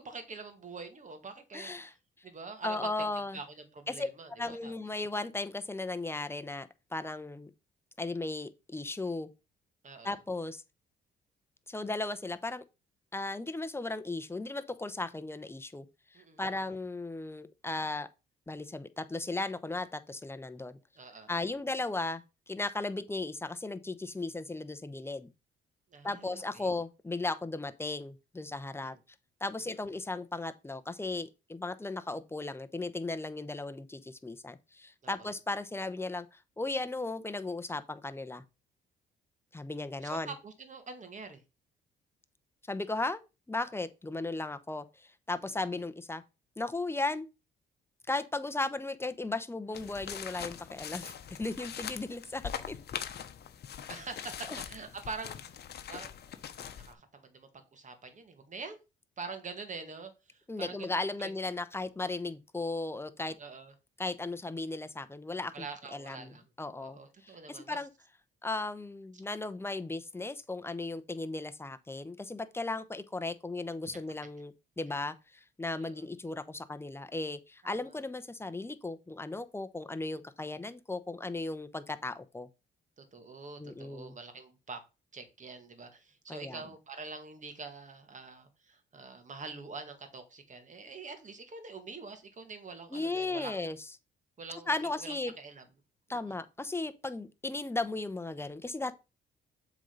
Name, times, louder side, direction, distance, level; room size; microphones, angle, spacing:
voice 1, 0.0-1.7 2.2-2.9 3.3-4.7 9.8-10.1 16.1-16.4 21.0-21.4 25.9-26.7 28.8-29.0 35.0-35.3 40.0-41.4 45.4-45.7 53.9-56.1 56.6-58.8 59.2-61.3 63.4-63.7 65.5-66.4 66.8-67.8 73.9-74.0 75.8-76.1 77.6-78.0 83.0-84.8 85.1-93.6 94.4-95.6 96.1-96.4, right 4 dB, 40° right, 1.9 m, -45 dB
voice 2, 1.5-1.9 2.6-3.4 3.9-4.1 4.4-7.5 8.0-9.3 10.0-10.6 11.7-12.6 13.1-15.9 16.1-18.1 18.5-20.8 21.3-25.3 26.0-29.0 29.4-38.4 39.5-40.3 42.7-43.2 43.5-46.2 46.6-47.3 48.1-52.8 60.5-63.4 64.0-65.6 65.9-67.9 68.4-82.5 83.6-84.2 86.3-86.6 92.9-93.8 94.7-95.3 96.1-98.9, left 2 dB, 10° left, 0.8 m, -36 dB
sound 1, 49.7-56.9, left 8 dB, 55° left, 0.9 m, -42 dB
7.4 x 3.9 x 5.3 m
cardioid pair, 90°, 20 cm